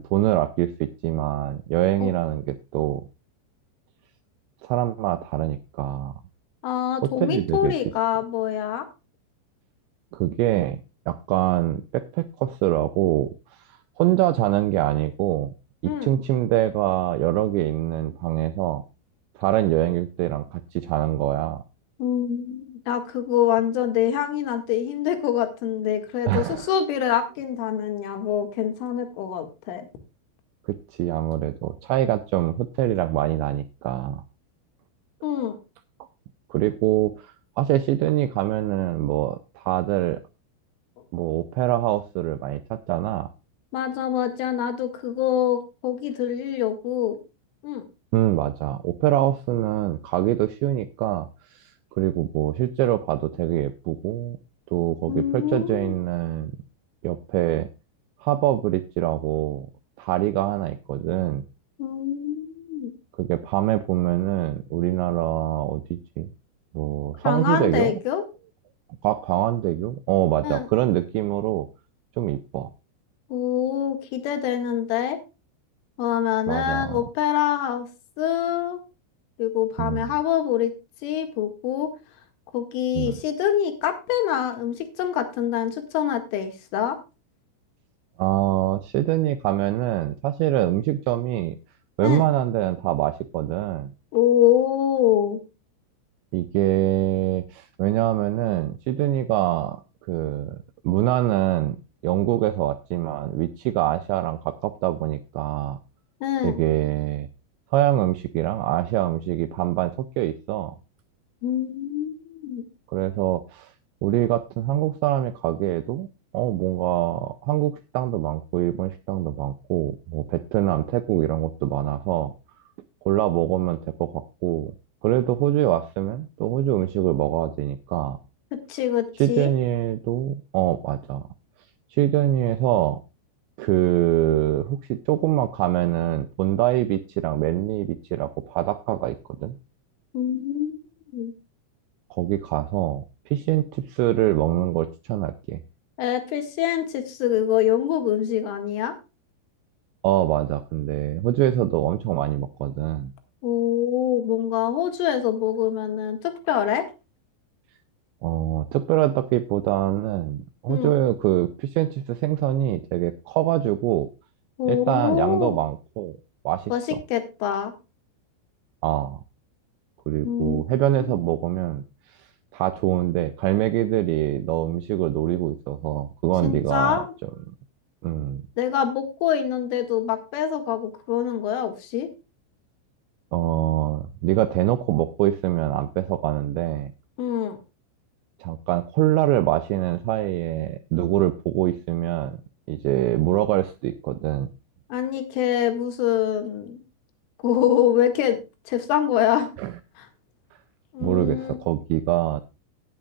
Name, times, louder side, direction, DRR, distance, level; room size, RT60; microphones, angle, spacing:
voice 1, 0.0-3.0 4.6-6.1 7.0-7.7 10.1-10.8 11.1-13.3 14.0-15.5 16.0-18.8 19.4-21.6 26.3-26.7 30.7-34.2 36.5-40.2 41.1-43.3 48.1-54.4 54.7-56.6 57.0-57.7 58.2-59.7 60.0-61.4 63.2-66.3 66.7-68.0 69.0-71.7 72.2-72.7 76.5-77.0 79.8-80.0 83.0-83.1 88.2-91.6 92.0-93.9 96.3-99.8 100.1-100.6 100.8-101.8 102.0-105.8 106.4-107.3 107.7-110.8 112.9-113.7 114.0-116.1 116.3-122.3 123.1-124.7 125.0-128.2 129.2-131.2 131.9-133.0 133.6-139.6 142.1-143.0 143.3-145.6 150.0-153.1 158.2-164.1 164.7-166.1 166.5-167.0 168.8-169.2 170.1-171.8 172.1-172.2 172.5-177.0 177.5-177.6 178.0-178.4 183.3-186.9 188.4-192.4 192.7-194.5 199.6-199.7 201.0-202.4, right 14 dB, 90° right, 10 dB, 2.5 m, -24 dB
voice 2, 6.6-8.9 15.8-16.1 22.0-29.9 35.2-35.6 43.7-47.2 47.6-47.8 55.1-55.9 61.8-62.9 67.2-68.2 70.4-70.7 73.3-75.2 76.0-77.9 78.2-78.8 79.4-80.7 81.0-81.9 82.5-87.0 92.0-92.2 94.1-95.4 106.2-106.6 111.4-112.7 128.5-129.5 140.1-140.8 141.1-141.3 146.0-149.0 153.4-156.9 160.7-160.9 164.6-165.6 166.7-167.7 170.2-170.6 171.0-171.2 176.4-177.1 178.6-182.1 187.2-187.6 194.9-196.8 197.4-198.4 198.7-199.5 200.0-200.1 200.9-201.6, left 11 dB, 75° left, 7 dB, 4.2 m, -25 dB
18.0 x 8.8 x 2.3 m, 0.27 s
omnidirectional pair, 5.8 m